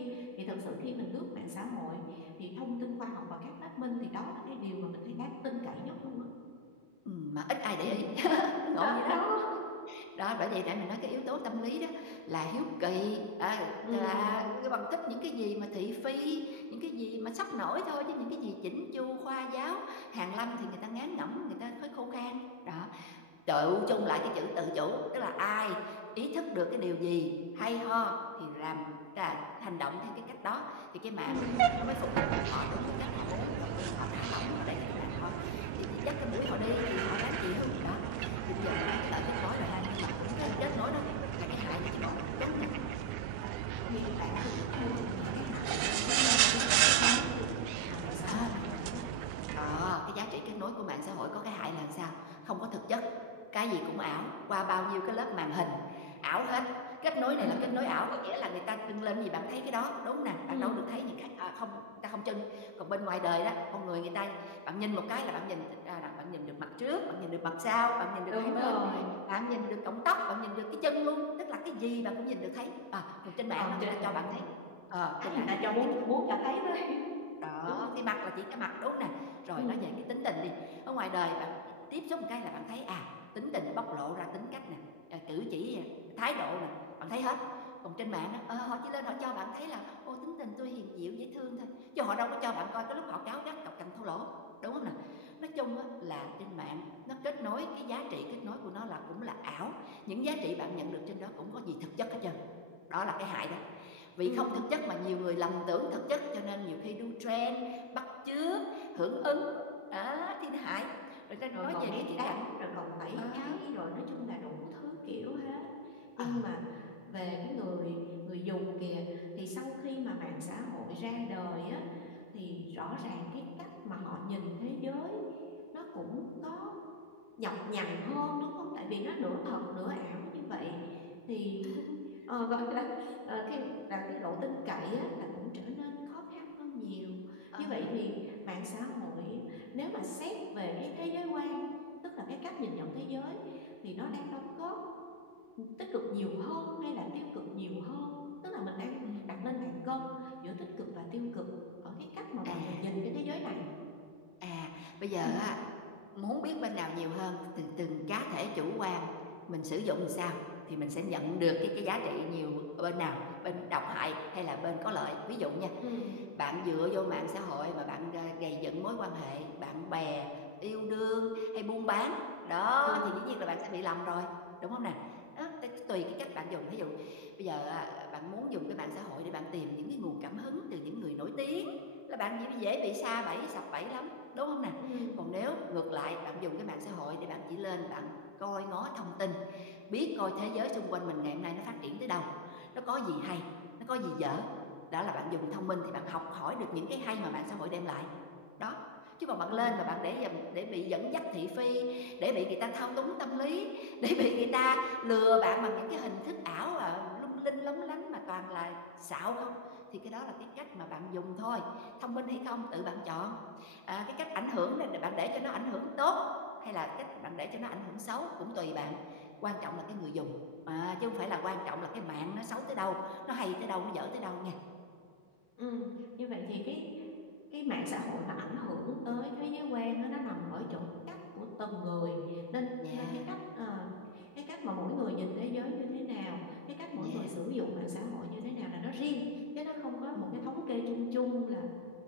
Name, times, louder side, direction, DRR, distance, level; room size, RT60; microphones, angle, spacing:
voice 1, 0.0-6.3 7.8-8.1 8.8-9.6 13.8-14.5 31.3-31.7 40.4-40.6 43.9-47.5 47.9-49.0 57.3-57.8 58.1-58.2 60.5-60.8 68.3-69.1 73.2-74.4 75.2-77.1 77.7-77.9 79.5-79.9 104.2-104.6 111.5-115.7 116.2-125.2 125.7-126.8 127.4-131.7 132.3-141.6 142.0-144.8 145.6-148.2 148.4-151.5 151.8-153.7 155.2-155.4 165.8-166.2 172.9-173.2 184.8-185.3 199.5-199.8 225.6-225.9 226.2-227.1 227.5-241.7, left 3 dB, 65° left, 1 dB, 4.3 m, -38 dB
voice 2, 7.0-9.2 9.9-22.4 22.6-23.2 23.5-28.9 29.1-30.1 30.4-31.4 31.8-41.0 41.4-42.7 48.3-48.7 49.5-53.0 53.5-68.8 69.3-74.4 74.9-75.6 77.4-81.5 81.9-83.1 83.3-84.8 85.1-85.9 86.2-86.7 87.0-91.7 92.0-94.3 94.6-102.4 102.9-112.5 113.2-113.7 116.2-116.4 131.6-132.0 137.5-138.0 144.0-144.3 149.0-149.5 152.4-152.8 154.4-155.5 156.1-159.1 159.5-160.4 160.7-166.0 166.4-174.3 174.6-175.5 175.9-181.7 182.1-188.1 188.4-193.4 193.9-194.5 194.9-198.1 198.6-198.8 199.0-208.8 209.0-209.5 210.0-216.1 216.6-216.9 217.1-220.3 220.7-224.5 232.8-233.3 237.0-237.3 240.1-240.4, left 5 dB, 45° left, 5 dB, 1.5 m, -36 dB
sound 1, 31.3-50.0, right 13 dB, 85° right, 2.1 m, -34 dB
20.0 x 19.0 x 8.0 m, 2.3 s
omnidirectional pair, 3.4 m